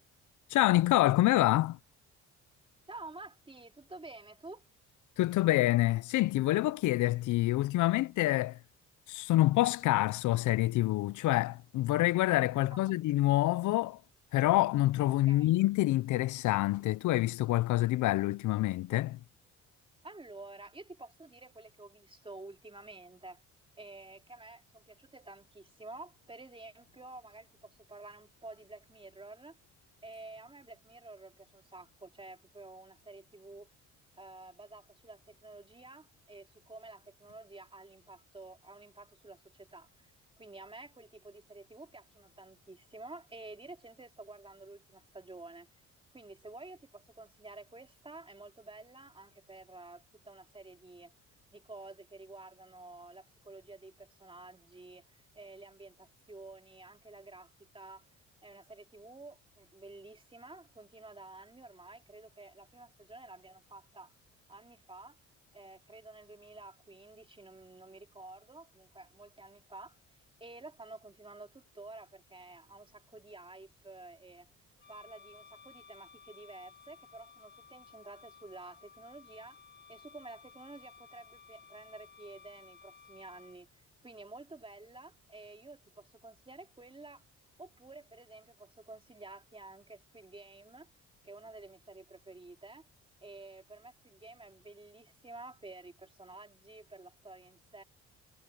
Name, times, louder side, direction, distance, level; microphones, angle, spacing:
voice 1, 0.5-1.8 5.2-8.6 9.1-14.0 14.3-19.2, left 16 dB, 75° left, 0.5 m, -27 dB
voice 2, 2.9-4.6 12.5-12.8 15.2-15.5 20.0-23.4 23.8-29.6 30.0-33.7 34.2-40.1 40.4-45.7 46.1-51.1 51.5-58.1 58.4-64.1 64.5-65.2 65.5-74.5 74.9-79.6 79.9-87.2 87.6-90.9 91.2-92.9 93.2-97.8, right 2 dB, 15° right, 3.5 m, -50 dB
Wind instrument woodwind instrument, 74.8-83.6, left 6 dB, 35° left, 7.8 m, -57 dB
cardioid pair, 90°, 30 cm